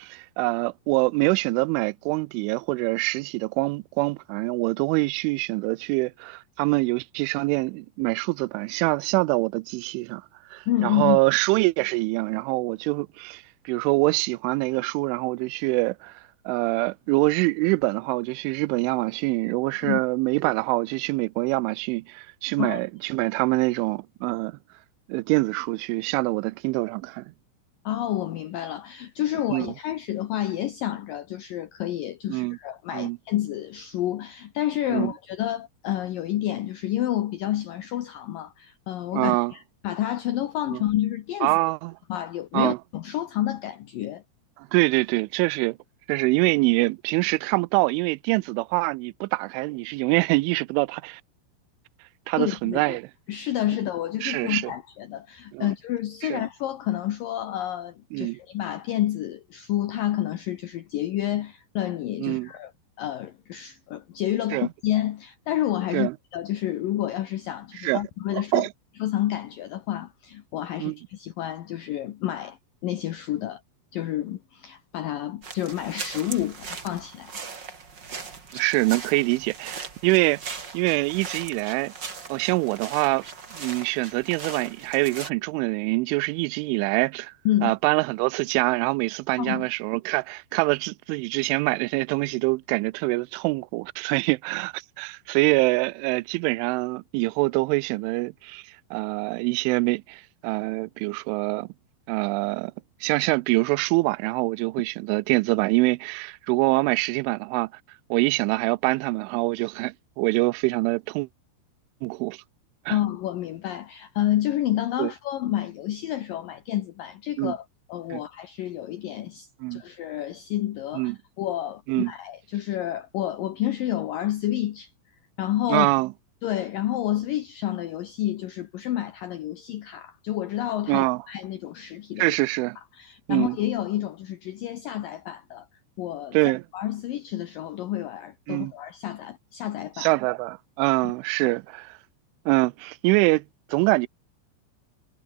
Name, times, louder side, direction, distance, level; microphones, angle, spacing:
voice 1, 0.0-10.2 10.5-16.1 16.5-24.6 25.1-27.3 29.5-29.7 32.3-32.6 32.9-33.2 34.9-35.1 39.1-39.5 40.7-40.8 41.4-41.9 42.5-42.8 44.6-45.8 46.1-51.2 52.3-53.1 54.2-54.7 55.5-55.7 56.2-56.4 58.1-58.4 62.2-62.5 64.5-64.7 65.9-66.2 67.7-68.0 68.3-68.7 70.8-71.0 78.5-81.9 82.3-83.2 83.5-87.3 87.6-98.6 98.9-101.7 102.1-102.7 103.0-107.7 108.1-111.3 112.0-112.4 112.9-113.0 115.0-115.1 117.4-117.5 118.1-118.2 119.6-119.8 120.9-121.2 121.9-122.1 125.7-126.1 130.9-131.2 132.2-132.8 133.3-133.6 136.3-136.6 138.5-138.7 140.0-142.0 142.5-143.4 143.7-144.1, right 25 dB, 85° right, 3.0 m, -25 dB
voice 2, 10.7-11.2 19.8-20.0 22.6-22.8 27.9-41.5 42.1-44.2 52.4-52.8 53.3-62.7 63.0-68.6 69.0-72.6 72.8-73.6 73.9-77.3 87.5-87.7 89.4-89.7 112.9-124.9 125.4-125.9 126.4-132.4 133.0-135.7 136.0-136.4 136.7-140.1, left 13 dB, 80° left, 2.0 m, -29 dB
sound 1, 75.4-85.3, right 5 dB, 30° right, 2.5 m, -39 dB
omnidirectional pair, 5.8 m